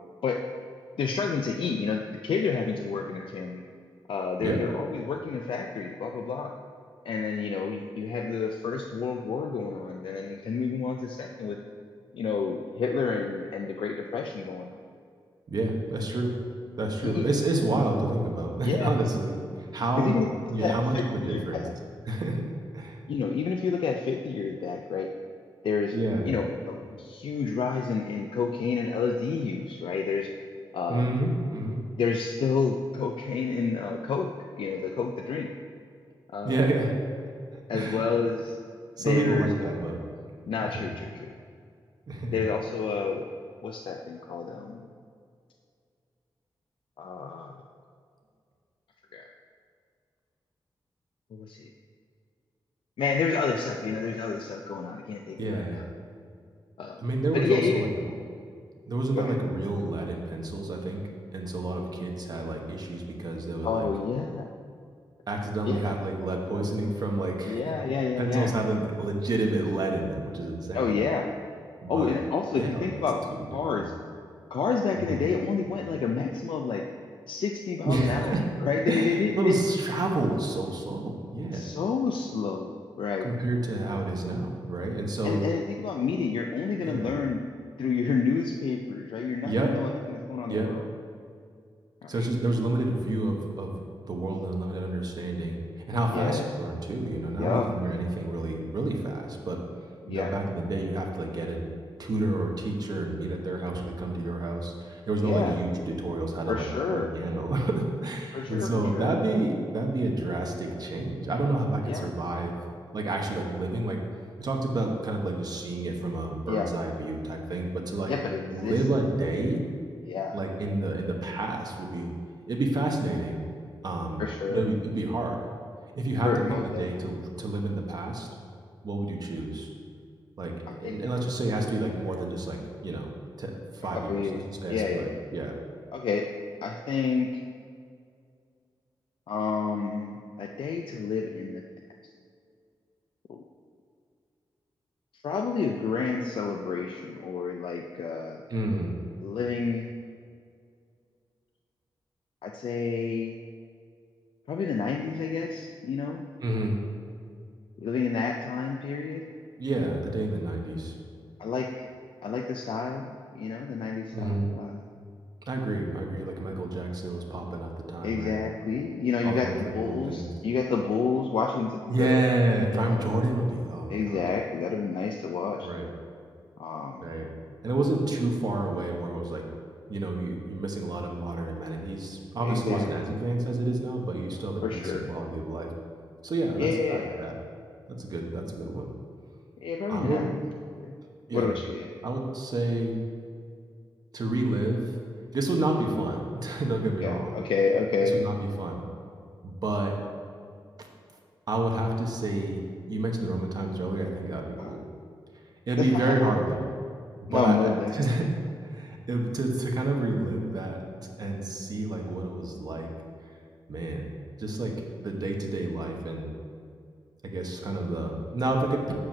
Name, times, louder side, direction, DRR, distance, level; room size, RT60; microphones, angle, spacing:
voice 1, 1.0-3.6 4.1-6.5 7.0-11.6 12.1-14.8 17.0-17.4 18.6-18.9 20.0-20.3 20.6-21.7 23.1-25.1 25.6-25.9 26.2-30.3 30.7-31.2 32.0-34.3 34.6-35.5 36.3-36.7 37.7-38.6 39.0-39.8 40.5-41.3 42.3-43.2 43.6-44.9 47.0-47.6 49.1-49.2 51.3-51.7 53.0-55.8 56.8-57.0 57.3-57.8 59.1-59.3 63.6-64.5 65.7-66.0 67.4-68.5 70.7-71.3 71.9-73.9 74.5-76.8 77.3-79.5 81.5-83.3 85.2-87.4 87.8-90.8 92.0-92.3 96.1-96.4 97.4-97.7 100.0-100.3 105.2-105.5 106.5-107.1 108.3-109.2 111.9-112.1 116.5-116.7 118.1-118.8 120.0-120.3 124.2-124.6 126.2-126.8 130.7-131.0 133.9-134.4 134.7-135.2 135.9-136.3 136.6-137.4 139.3-141.6 143.3-143.4 145.2-148.4 149.2-149.9 152.4-153.4 154.5-156.3 157.8-159.2 161.4-161.9 162.2-164.8 168.0-172.3 172.7-173.1 173.9-175.7 176.6-177.1 182.4-182.9 184.6-185.1 186.6-187.2 189.6-190.4 190.8-190.9 191.3-191.9 197.0-198.2 204.6-204.7 205.8-206.1 207.3-207.9, left 5 dB, 75° left, 3 dB, 0.4 m, -29 dB
voice 2, 15.5-16.3 16.8-21.6 22.1-22.4 22.7-23.0 25.9-26.3 30.9-31.8 36.4-36.9 37.7-38.1 39.0-40.1 40.6-40.9 42.1-42.4 55.4-55.8 57.0-58.1 58.9-61.0 61.3-63.9 65.3-67.7 68.2-71.0 71.8-72.2 72.6-72.9 73.3-73.9 75.0-75.3 77.8-78.4 78.9-81.7 83.2-85.4 86.8-87.1 89.4-89.7 90.5-90.7 92.1-99.6 100.1-101.6 102.0-112.5 112.9-114.0 114.4-118.1 118.5-119.6 120.3-122.1 122.5-123.4 123.8-124.2 124.5-125.5 125.9-126.3 126.6-128.3 128.8-129.7 130.4-130.5 130.8-133.1 133.4-134.2 134.6-135.5 148.5-148.9 156.4-156.8 159.6-160.9 164.1-164.5 165.5-168.4 169.2-170.3 171.9-174.2 175.6-175.9 177.0-177.3 177.6-179.4 179.9-185.7 186.2-187.3 188.0-188.9 189.9-190.3 191.3-191.5 192.0-193.0 194.1-194.9 195.3-197.3 198.0-198.8 199.4-200.0 200.8-200.9 201.5-202.6 202.9-204.8 205.7-206.7 207.2-208.3 208.6-212.9 213.7-214.1 214.4-216.3 217.2-218.9, right 2 dB, 50° right, 2 dB, 1.0 m, -29 dB
7.5 x 4.8 x 6.0 m, 2.2 s
wide cardioid pair, 175°, 9 cm